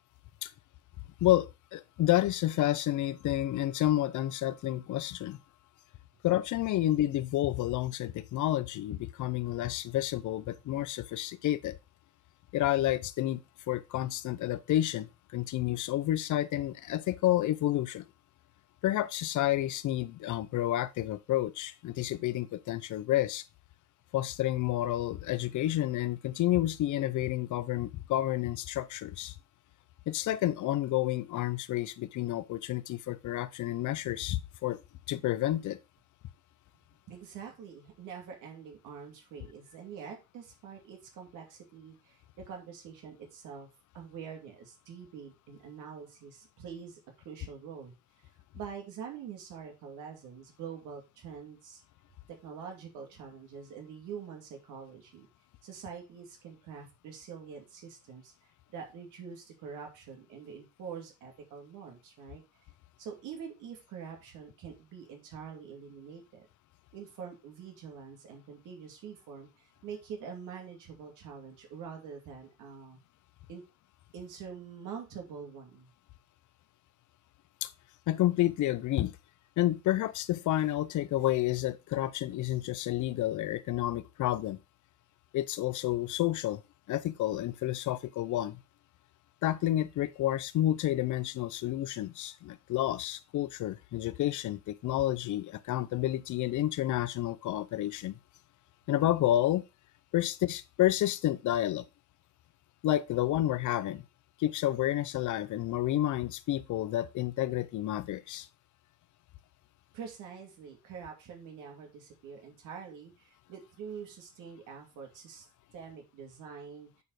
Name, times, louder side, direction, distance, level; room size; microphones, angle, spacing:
voice 1, 1.2-5.4 6.2-11.8 12.5-18.0 18.8-23.4 24.1-29.3 30.1-34.8 35.1-35.8 77.6-77.7 78.1-79.1 79.6-84.6 85.3-86.6 86.9-88.6 89.4-98.2 98.9-99.6 100.1-101.8 102.8-104.0 104.4-108.5, left 14 dB, 75° left, 0.7 m, -30 dB
voice 2, 37.1-42.2 42.5-43.7 43.9-47.0 47.2-47.9 48.5-51.8 52.4-55.3 55.6-58.3 58.7-62.4 63.0-66.5 66.9-73.0 73.5-73.6 74.1-75.9 109.9-115.5 115.7-116.9, right 7 dB, 90° right, 2.6 m, -45 dB
9.4 x 4.2 x 4.8 m
cardioid pair, 90°, 30 cm